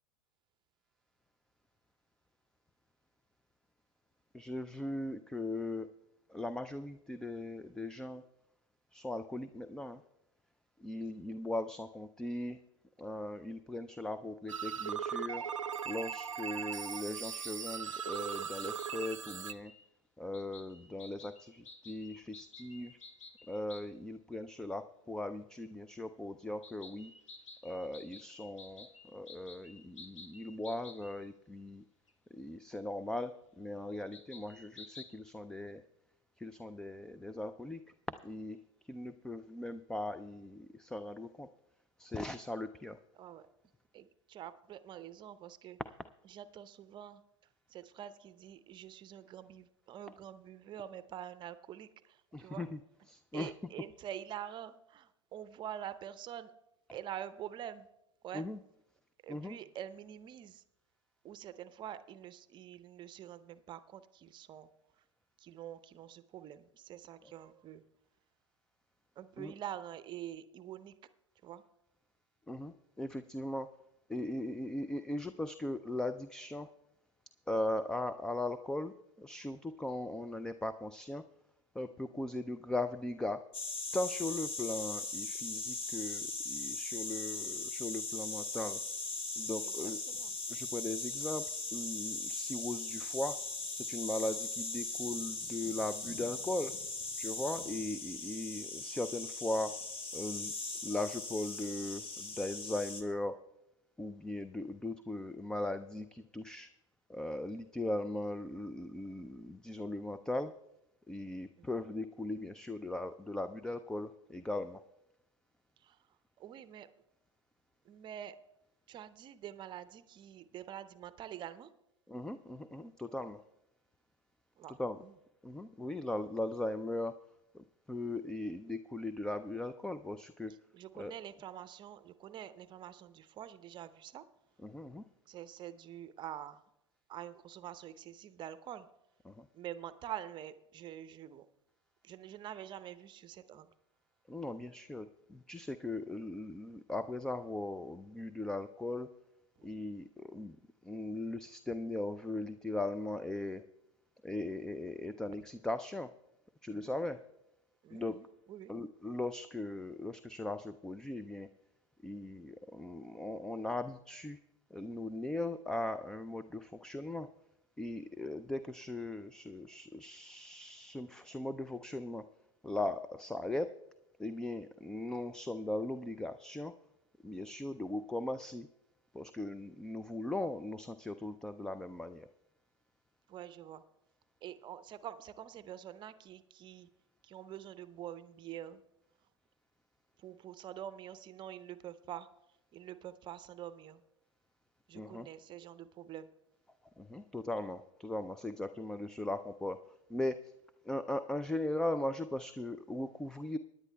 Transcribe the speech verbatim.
J'ai vu que la majorité des, des gens sont alcooliques maintenant, hein. Ils, ils boivent sans compter, euh, ils prennent cela pour prétexte, bien sûr, lorsque les gens se rendent euh, dans les fêtes ou bien euh, dans les activités festives. Euh, ils prennent cela pour habitude, bien sûr, pour dire que oui, euh, ils sont, euh, ils, ils boivent euh, et puis et c'est normal. Mais en réalité, moi, je, je sais qu'ils sont des, qu'ils sont des, des alcooliques et qu'ils ne peuvent même pas y- s'en rendre compte. C'est c'est ça le pire. Ah ouais. Et tu as complètement raison parce que j'entends souvent cette phrase qui dit je suis un grand, bu- un grand buveur mais pas un alcoolique, tu vois. Et, et c'est hilarant. On voit la personne, elle a un problème, ouais. Mhm, Et mhm. puis elle minimise ou certaines fois ils ne, s- ils ne se rendent même pas compte qu'ils sont, qu'ils ont, qu'ils ont ce problème. C'est ça qui est un peu, un peu Mhm. hilarant et ironique, tu vois. Mhm. Effectivement. Et, et- et- et- et je pense que l'addiction euh, à, à l'alcool, surtout quand on n'en est pas conscient, euh, peut causer de graves dégâts, tant sur le plan et physique que et sur le, sur le plan mental. Donc, euh, Exactement. je prends des exemples. Hum, Cirrhose du foie, c'est une maladie qui découle de l'abus d'alcool, tu vois, et, et- et certaines fois, euh, là, je parle de d'Alzheimer ou bien de- d'autres maladies qui touchent euh, littéralement, l- l- disons, le mental et peuvent découler, bien sûr, de la, de l'abus d'alcool également. Oui, mais, mais tu as dit des maladies qui, des maladies mentales également? Mhm, mhm, mhm, totalement. Non. Totalement. Mhm. Oui, l'al- l'Alzheimer peut y découler de l'abus d'alcool parce que Je euh, connais l'inflammation, je connais l'inflammation du foie, j'ai déjà vu ça. mhm, mhm, C'est, c'est dû à, à une consommation excessive d'alcool, mhm. mais mentale, mais je, je, bon, je, ne- je n'avais jamais vu sur cet angle. Non, bien sûr. Tu sais que euh, après avoir bu de l'alcool, et, euh, le système nerveux littéralement est, est, est- est en excitation. Tu le savais. Donc, Mhm. Oui, oui. l- lorsque, lorsque cela se produit, eh bien, il- on, on habitue nos nerfs à un mode de fonctionnement. Et euh, dès que ce, ce, ce, ce- ce mode de fonctionnement-là s'arrête, eh bien, nous sommes dans l'obligation, bien sûr, de recommencer. Parce que nous voulons nous sentir tout le temps de la même manière. Ouais, je vois. Et on- c'est comme, c'est comme ces personnes-là qui, qui, qui ont besoin de boire une bière pour, pour s'endormir, sinon ils ne peuvent pas, ils ne peuvent pas s'endormir. Je Mhm. connais ces genres de problèmes. Mhm, totalement, totalement. C'est exactement de cela qu'on parle. Mais en, en- en général, moi, je pense que recouvrir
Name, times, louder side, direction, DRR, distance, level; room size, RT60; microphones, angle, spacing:
voice 1, 4.3-5.9 6.3-8.2 8.9-10.0 10.8-12.6 13.0-15.4 15.9-19.7 20.2-23.0 23.5-27.1 27.6-31.8 32.3-35.8 36.4-37.8 38.2-38.6 38.9-41.5 42.0-43.0 52.3-52.8 53.1-53.5 58.3-58.6 59.3-59.6 67.2-67.3 69.4-69.5 72.5-73.7 74.1-76.7 77.5-78.9 79.2-81.2 81.8-83.4 83.9-88.8 89.4-90.0 90.5-91.4 91.7-93.4 93.7-96.7 97.2-99.7 100.1-100.5 100.8-103.3 104.0-106.7 107.1-110.5 111.1-114.8 122.1-123.4 124.7-125.0 125.4-127.1 127.5-130.5 131.0-131.1 134.6-135.0 139.3-139.5 144.3-149.1 149.6-150.6 150.8-153.6 154.2-156.1 156.6-157.2 157.9-158.2 158.7-161.5 162.0-164.4 164.7-167.3 167.8-172.2 172.6-173.7 174.2-176.7 177.2-178.7 179.1-182.3 194.9-195.3 197.0-199.8 200.1-200.4 200.9-203.6, left 1 dB, 5° left, 11 dB, 0.3 m, -39 dB
sound 1, 14.5-19.5, right 7 dB, 90° right, 0.4 m, -39 dB
sound 2, 17.2-19.9 20.3-23.9 26.6-31.2 32.1-32.2 34.1-35.1, left 4 dB, 75° left, 1.1 m, -54 dB
voice 2, 22.6-22.9 43.2-43.4 43.9-45.8 46.3-47.2 47.7-52.7 53.3-56.5 56.9-57.9 58.2-58.4 59.2-60.6 61.2-64.7 65.4-67.8 69.2-70.9 71.4-71.6 89.6-90.3 98.1-98.3 111.6-111.7 115.8-116.0 116.4-116.9 117.9-118.4 118.9-121.7 124.6-124.7 125.0-125.1 130.7-134.2 135.3-136.6 137.1-138.9 139.5-141.5 142.0-143.7 156.7-156.9 157.8-158.7 183.3-183.8 184.4-186.9 187.2-188.8 190.2-192.3 192.7-194.0 194.9-196.3, right 11 dB, 30° right, 14 dB, 0.6 m, -46 dB
sound 3, 83.5-103.0, left 3 dB, 35° left, 1.8 m, -39 dB
25.0 x 10.0 x 2.2 m, 0.85 s
figure-of-eight pair, 95°, 16 cm